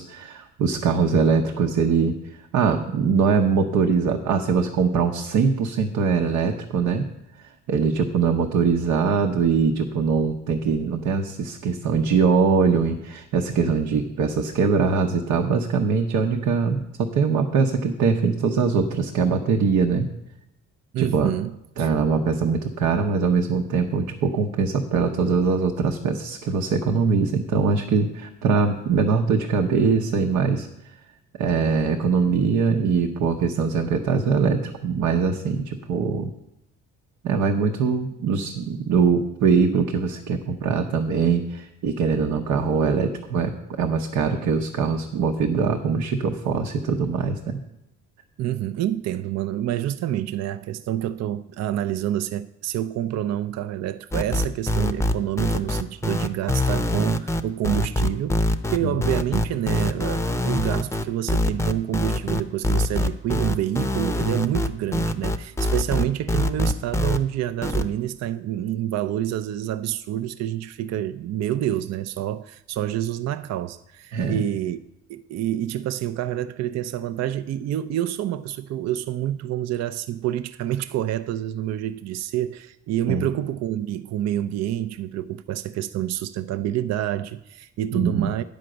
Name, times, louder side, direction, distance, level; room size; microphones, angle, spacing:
voice 1, 0.0-2.1 2.5-7.1 7.7-20.1 21.0-21.3 21.8-30.7 31.4-36.3 37.2-47.6 58.8-59.1 74.1-74.4 83.1-83.3 87.9-88.3, right 5 dB, 80° right, 0.9 m, -22 dB
voice 2, 20.9-21.9 48.4-74.8 75.1-88.4, right 12 dB, 60° right, 0.4 m, -28 dB
sound 1, 54.1-67.2 67.6-67.8, left 1 dB, 10° left, 0.6 m, -23 dB
9.7 x 5.1 x 7.7 m
cardioid pair, 90°, 30 cm